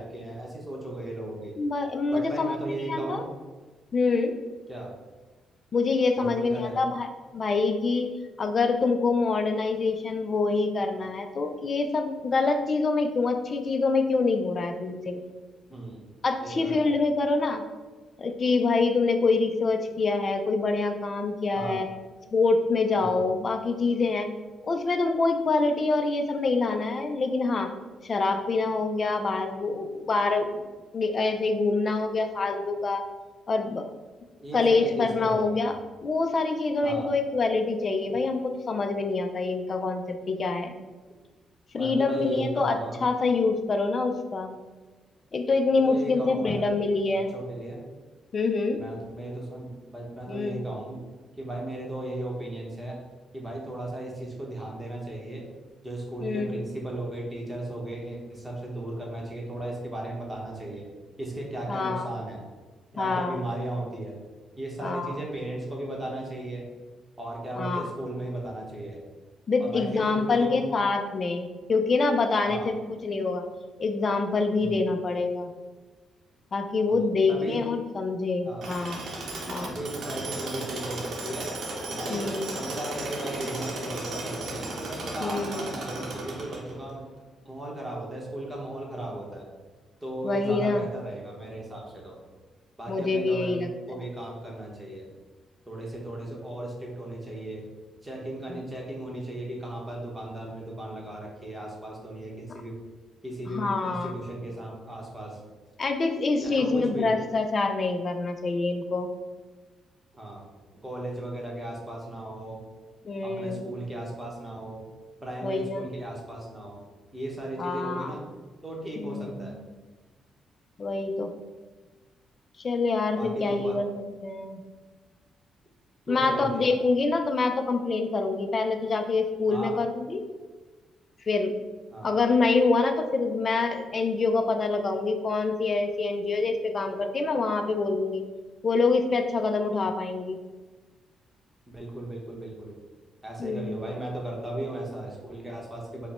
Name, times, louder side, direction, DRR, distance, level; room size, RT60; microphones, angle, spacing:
voice 1, 0.0-1.5 2.1-3.3 4.7-4.9 6.2-6.8 15.7-16.0 16.4-16.8 21.5-21.8 23.0-23.2 34.4-35.6 36.8-37.1 41.8-43.0 45.7-46.7 47.3-47.8 48.7-51.0 51.4-53.0 53.3-55.4 55.8-60.9 61.2-62.4 62.9-64.2 64.6-66.7 67.2-69.0 69.6-70.6 72.4-72.7 74.6-74.8 76.8-77.6 78.4-78.7 79.6-81.5 81.9-82.3 82.5-87.0 87.4-89.4 90.0-92.1 92.8-95.1 95.7-97.6 98.0-102.8 103.2-105.4 106.4-107.2 110.1-110.4 110.8-112.6 113.2-114.8 115.2-116.8 117.1-118.2 118.6-119.5 123.2-123.8 126.1-126.7 129.5-129.8 131.9-132.1 141.7-142.7 143.2-146.1, right 1 dB, 10° right, -2 dB, 1.0 m, -36 dB
voice 2, 1.6-3.2 3.9-4.3 5.7-7.1 7.3-8.1 8.4-15.2 16.2-17.6 18.2-21.9 22.3-24.3 24.6-27.7 28.0-30.5 30.9-33.0 33.5-33.8 34.5-35.8 36.0-40.7 41.7-44.5 45.3-47.3 48.3-48.8 50.3-50.6 56.2-56.5 61.7-62.1 63.0-63.4 64.8-65.2 67.6-67.9 69.5-73.4 73.8-75.5 76.5-79.0 79.5-79.7 82.1-82.6 85.2-85.7 90.2-90.9 92.9-93.7 98.5-98.6 103.5-104.2 105.8-109.1 113.0-113.7 115.4-115.9 117.6-118.1 119.0-119.6 120.8-121.3 122.6-124.6 126.1-130.2 131.3-131.5 132.0-138.2 138.6-140.4 143.4-143.9, left 3 dB, 35° left, 6 dB, 0.4 m, -26 dB
Tools, 78.6-86.9, right 2 dB, 60° right, 0.8 m, -35 dB
5.0 x 2.2 x 4.2 m, 1.3 s
cardioid pair, 145°, 0 cm